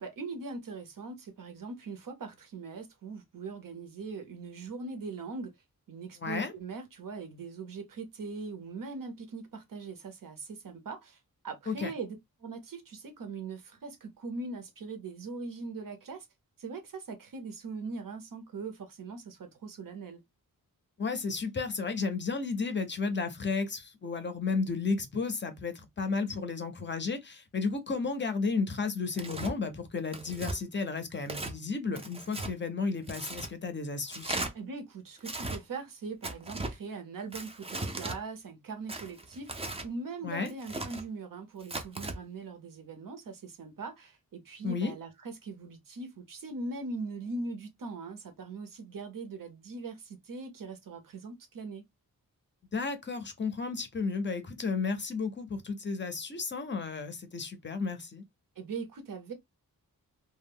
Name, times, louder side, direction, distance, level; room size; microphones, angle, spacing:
voice 1, 0.0-5.5 5.9-16.3 16.6-20.2 34.5-51.8 58.6-59.3, right 4 dB, 65° right, 0.8 m, -41 dB
voice 2, 6.2-6.5 11.7-11.9 21.0-34.4 40.2-40.5 44.6-44.9 52.7-58.2, left 4 dB, 30° left, 0.5 m, -33 dB
Tearing, 29.2-29.5 30.1-30.6 31.2-31.5 32.0-32.5 33.1-33.5 34.1-34.5 35.2-35.6 36.2-36.7 37.3-38.2 38.9-39.9 40.4-41.0 41.6-42.2, right 2 dB, 15° right, 0.5 m, -37 dB
2.2 x 2.0 x 3.4 m
wide cardioid pair, 120°, 36 cm